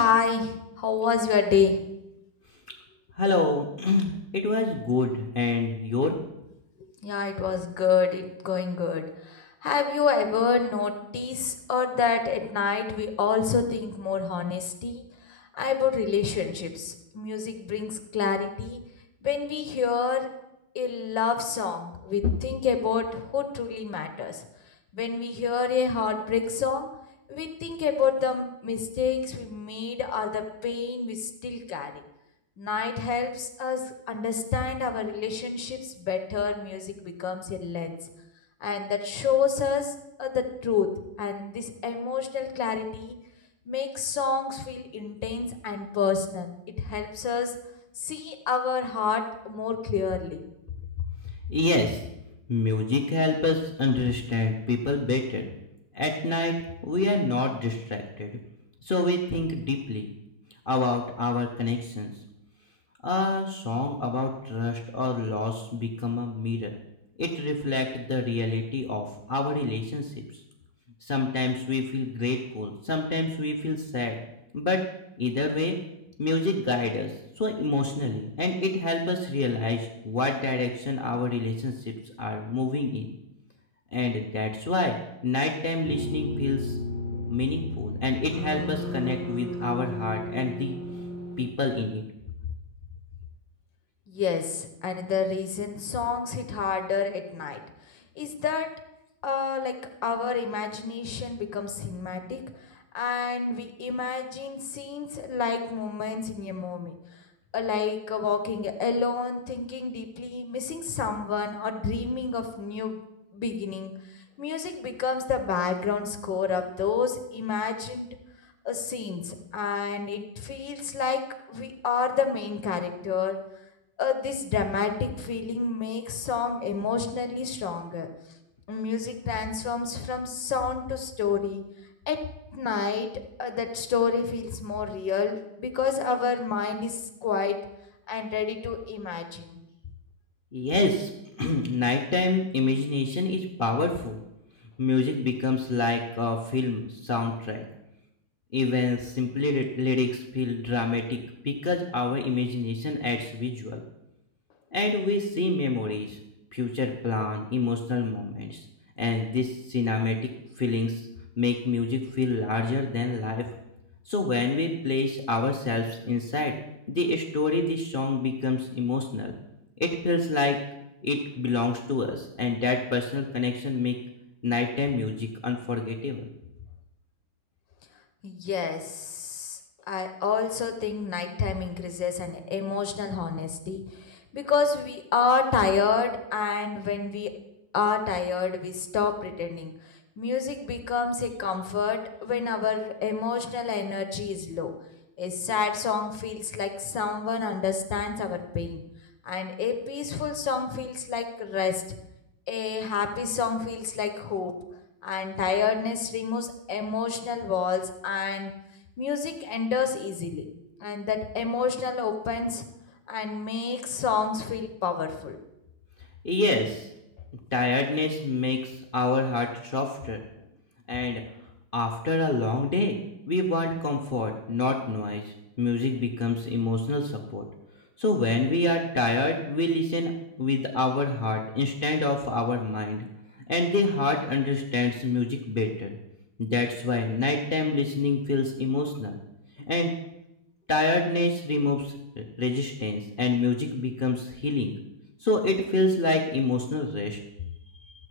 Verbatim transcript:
Hi, how was your day? Hello, it was good, and your? Yeah, it was good. It's going good. Have you ever noticed or that at night we also think more honesty about relationships? Music brings clarity. When we hear a love song, we think about who truly matters. When we hear a heartbreak song, we think about the mistakes we made or the pain we still carry. Night helps us understand our relationships better. Music becomes a lens and that shows us uh, the truth. And this emotional clarity makes songs feel intense and personal. It helps us see our heart more clearly. Yes, music helps us understand people better. At night, we are not distracted, so we think deeply about our connections. A song about trust or loss become a mirror. It reflects the reality of our relationships. Sometimes we feel grateful, sometimes we feel sad, but either way, music guides us so emotionally and it helps us realize what direction our relationships are moving in. And that's why nighttime listening feels meaningful and it helps us connect with our heart and the people in it. Yes, another reason songs hit harder at night is that uh, like our imagination becomes cinematic and we imagine scenes like moments in a movie, uh, like uh, walking alone, thinking deeply, missing someone, or dreaming of new beginning. Music becomes the background score of those imagined uh, scenes, and it feels like we are the main character. Uh, this dramatic feeling makes song emotionally stronger. Music transforms from sound to story. At night, uh, that story feels more real because our mind is quiet and ready to imagine. Yes, nighttime imagination is powerful. Music becomes like a film soundtrack. Even simple ly- lyrics feel dramatic because our imagination adds visual. And we see memories, future plan, emotional moments. And these cinematic feelings make music feel larger than life. So when we place ourselves inside the story, the song becomes emotional. It feels like it belongs to us, and that personal connection make nighttime music unforgettable. Yes, I also think nighttime increases an emotional honesty because we are tired, and when we are tired, we stop pretending. Music becomes a comfort when our emotional energy is low. A sad song feels like someone understands our pain, and a peaceful song feels like rest. A happy song feels like hope, and tiredness removes emotional walls, and music enters easily. And that emotional opens and makes songs feel powerful. Yes, tiredness makes our heart softer, and after a long day, we want comfort, not noise. Music becomes emotional support. So, when we are tired, we listen with our heart instead of our mind, and the heart understands music better. That's why nighttime listening feels emotional, and tiredness removes resistance, and music becomes healing so it feels like emotional rest.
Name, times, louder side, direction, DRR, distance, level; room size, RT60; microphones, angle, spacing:
voice 1, 0.0-1.9 7.0-18.8 19.2-20.3 20.7-24.5 24.9-26.9 27.3-32.0 32.6-38.0 38.6-39.9 40.2-40.9 41.2-43.2 43.7-46.5 46.8-47.5 48.0-50.4 94.1-97.6 97.9-98.7 99.2-99.8 100.0-102.4 102.9-106.9 107.5-113.0 113.3-113.9 114.4-118.1 118.6-123.4 124.0-128.1 128.7-131.6 132.1-132.2 132.5-133.1 133.4-137.6 138.1-139.6 178.2-179.6 179.9-187.3 187.7-194.7 195.2-198.8 199.2-201.8 202.5-204.5 205.0-208.5 209.0-210.4 210.8-212.6 213.1-215.4, left 6 dB, 70° left, 8 dB, 1.6 m, -28 dB
voice 2, 3.2-6.1 51.5-52.0 52.5-55.5 55.9-56.5 56.9-58.3 58.8-60.1 60.7-62.1 63.0-66.7 67.2-70.1 71.0-74.2 74.5-74.8 75.2-75.7 76.2-77.1 77.4-81.7 82.2-83.1 83.9-84.9 85.2-86.8 87.3-90.8 91.4-92.0 140.5-141.1 141.4-144.2 144.8-147.6 148.5-151.2 151.4-153.8 154.7-156.2 156.5-158.6 159.0-160.2 160.6-161.0 161.4-163.4 164.1-166.5 166.9-169.3 169.8-170.6 171.0-173.9 174.4-176.2 216.2-216.9 217.5-220.2 220.9-221.2 221.7-223.0 223.3-227.4 228.0-230.1 230.4-233.0 233.5-236.0 236.4-239.2 239.7-239.9 240.7-244.7 245.2-247.2, left 3 dB, 50° left, 3 dB, 0.6 m, -27 dB
sound 1, 85.8-91.5, left 2 dB, 10° right, 1.5 m, -33 dB
14.5 x 7.5 x 4.7 m, 0.86 s
omnidirectional pair, 2.2 m